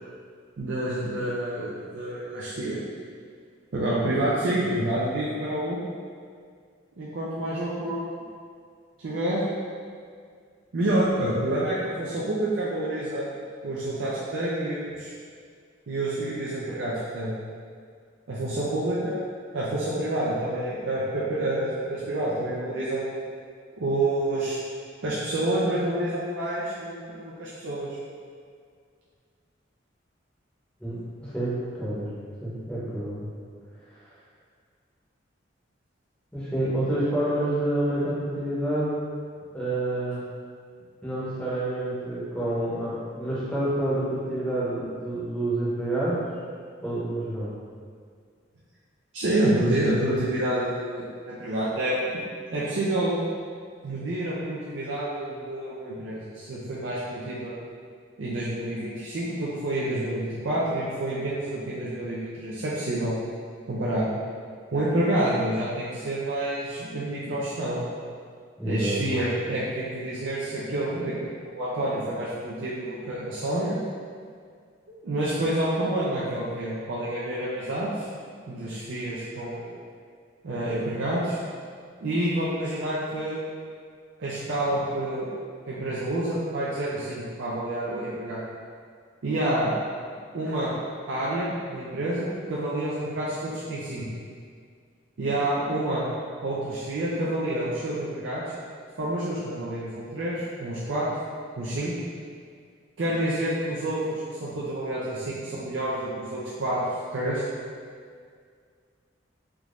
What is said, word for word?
da da da China. Agora o privado sim, o privado vive para o lucro, enquanto mais lucro tiver, melhor. O problema é que a função pública valoriza os resultados que tem e os, e os, e os empregados que tem. A função pública, a função privada também, as, as privadas também valorizam os, as pessoas, mas valorizam mais do, do que as pessoas. Sim, talvez. Sim, é provável. Mas sim, outras formas de aumentar a produtividade, eh, não necessariamente com a... Mas estás a falar da produtividade do- dos empregados ou, ou geral? Sim, a produti- a produtividade é privada. É, é possível medir a produtividade de uma empresa, se foi mais produtiva em dois mil e vinte e cinco do que foi em dois mil e vinte e quatro e que foi menos do que em dois mil e vinte e três. Isso é possível comparar. Um empregado já tem que ser mais microgestão. A Exato. chefia é que tem que dizer se aquele, o António foi mais produtivo do que a Sónia, mas depois há um problema que é o quê? Podem haver amizades de chefias com eh, empregados e vamos imaginar que a escala que a empresa usa vai de zero a cinco para avaliar o empregado. E há uma área na empresa que avalia os empregados todos em cinco. E há uma outra chefia que avalia os seus empregados de forma justa. Avalia-nos um três, uns quatro, uns cinco. Quer dizer que os outros, que são todos avaliados em cinco, são melhores do que os outros quatro de resto?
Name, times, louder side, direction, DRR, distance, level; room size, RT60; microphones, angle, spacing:
voice 1, 0.6-2.8 3.7-5.8 7.0-8.0 9.0-9.4 10.7-13.3 13.6-15.1 15.9-17.3 18.3-19.2 19.5-23.0 23.8-24.6 25.0-28.0 49.1-52.0 52.5-53.2 53.8-57.5 58.2-63.1 63.7-64.1 64.7-67.8 68.6-73.8 75.0-78.1 78.5-79.7 80.4-81.4 82.0-83.4 84.2-85.3 85.7-88.4 89.2-89.7 90.3-90.8 91.1-94.1 95.2-96.1 96.4-98.4 99.0-101.1 101.6-101.9 103.0-106.8 107.1-107.4, right 1 dB, 70° right, -8 dB, 0.5 m, -28 dB
voice 2, 30.8-32.1 32.4-33.3 33.9-34.0 36.3-39.1 39.5-40.2 41.0-46.2 46.8-47.5 68.6-69.0, right 1 dB, 5° left, -10 dB, 0.8 m, -28 dB
3.5 x 3.0 x 2.5 m, 2.1 s
head